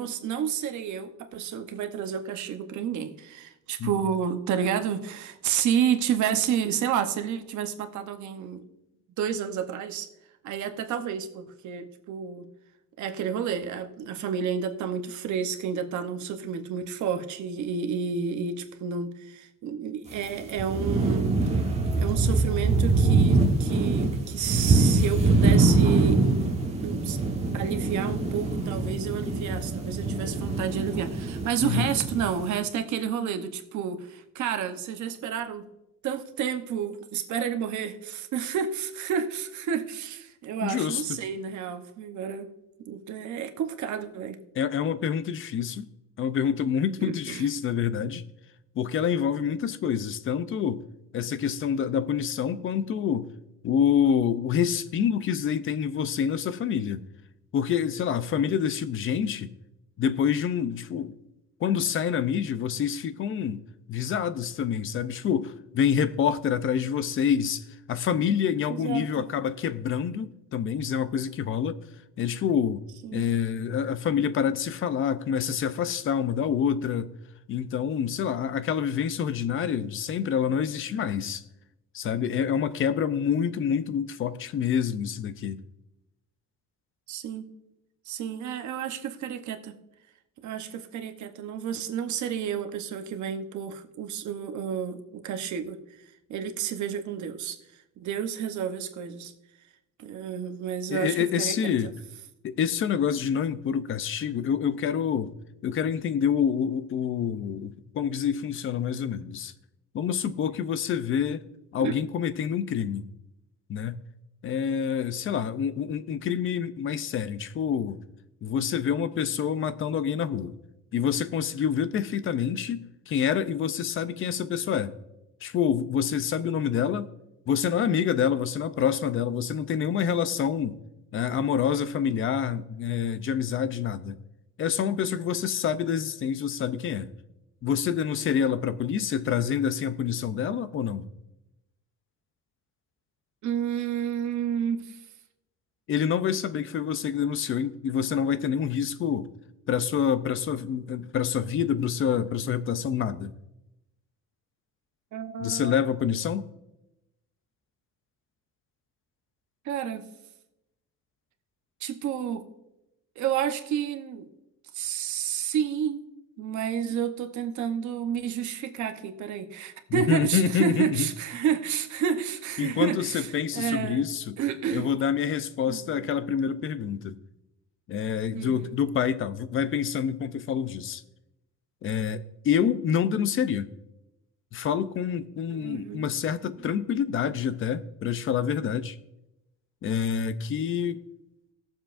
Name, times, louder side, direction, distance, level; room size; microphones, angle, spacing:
voice 1, 0.0-8.6 9.2-10.1 10.4-12.5 13.0-21.3 21.9-27.2 27.5-35.7 36.0-42.5 42.9-44.4 47.0-47.5 68.7-69.3 73.0-73.3 87.1-87.5 88.0-89.8 90.4-95.8 96.3-97.6 98.0-99.3 100.0-101.9 111.8-112.0 143.4-145.0 155.1-155.8 159.6-160.0 161.8-162.4 163.2-164.3 164.7-166.0 166.4-174.0 174.4-174.9 175.7-176.1 178.3-178.8 185.5-186.1 186.6-186.7, right 8 dB, 65° right, 0.9 m, -30 dB
sound 1, 20.2-20.3 20.5-32.6, right 3 dB, 20° right, 1.2 m, -24 dB
voice 2, 40.6-41.2 44.6-45.9 46.2-48.2 48.8-50.8 51.1-53.3 53.6-57.0 57.5-59.5 60.0-61.2 61.6-71.8 72.2-72.8 73.1-77.1 77.5-81.4 81.9-85.6 100.9-101.9 102.4-105.3 105.6-109.5 109.9-111.4 111.7-113.1 113.7-114.0 114.4-118.0 118.4-120.6 120.9-124.9 125.4-127.1 127.5-130.8 131.1-134.2 134.6-137.1 137.6-141.1 145.9-149.3 149.7-153.3 155.4-156.4 169.9-171.1 172.6-174.4 174.7-177.2 177.9-181.0 181.8-183.7 184.5-189.0 189.8-191.0, left 8 dB, 40° left, 0.5 m, -27 dB
19.0 x 7.2 x 2.5 m
cardioid pair, 170°, 31 cm